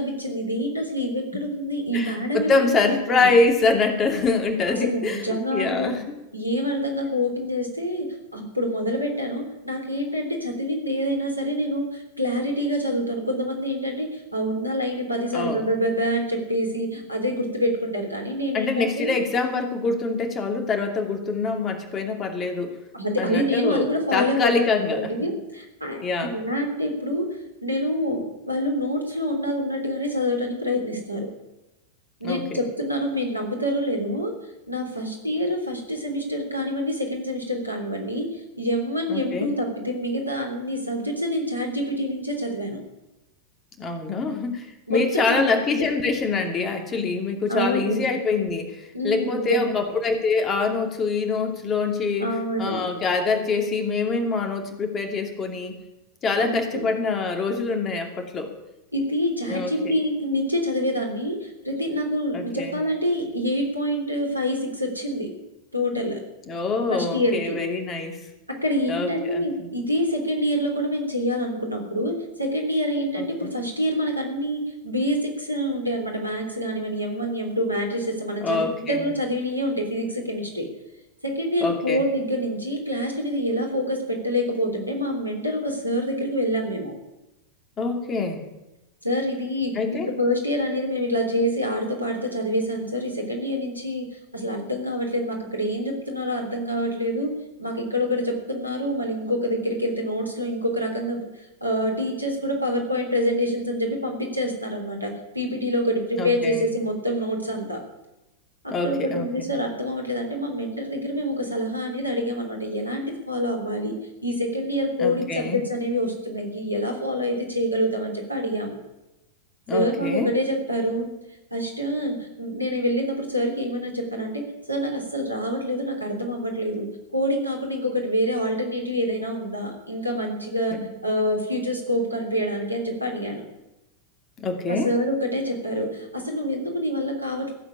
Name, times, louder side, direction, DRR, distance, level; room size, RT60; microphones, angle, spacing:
voice 1, 0.0-2.7 3.0-3.3 4.8-6.0 6.3-8.1 8.3-19.1 22.9-24.6 24.9-31.3 32.2-34.3 34.7-42.8 44.9-45.4 45.8-45.9 47.5-48.0 48.9-49.8 52.2-52.8 56.4-56.8 58.9-65.3 65.7-66.2 66.9-67.6 68.6-80.7 81.2-86.9 89.0-89.8 90.0-94.1 94.3-97.3 97.6-101.2 101.6-107.8 108.6-114.0 114.2-118.8 119.7-121.1 121.5-133.4 134.7-137.5, equal, 90° right, 2 dB, 3.5 m, -26 dB
voice 2, 1.9-5.2 5.5-6.1 15.3-15.7 18.5-22.7 23.2-25.3 26.0-26.4 32.2-32.4 39.1-39.5 43.8-52.3 52.6-55.7 56.2-58.5 59.5-59.9 62.3-62.8 66.5-68.2 68.9-69.7 73.2-73.5 78.4-79.1 81.6-82.0 87.8-88.4 89.7-90.1 106.2-106.7 108.7-109.5 115.0-115.6 119.7-120.3 130.7-130.9 134.4-134.9, left 4 dB, 25° left, 5 dB, 2.6 m, -25 dB
15.0 x 8.2 x 9.7 m, 0.96 s
figure-of-eight pair, 90°, 0 cm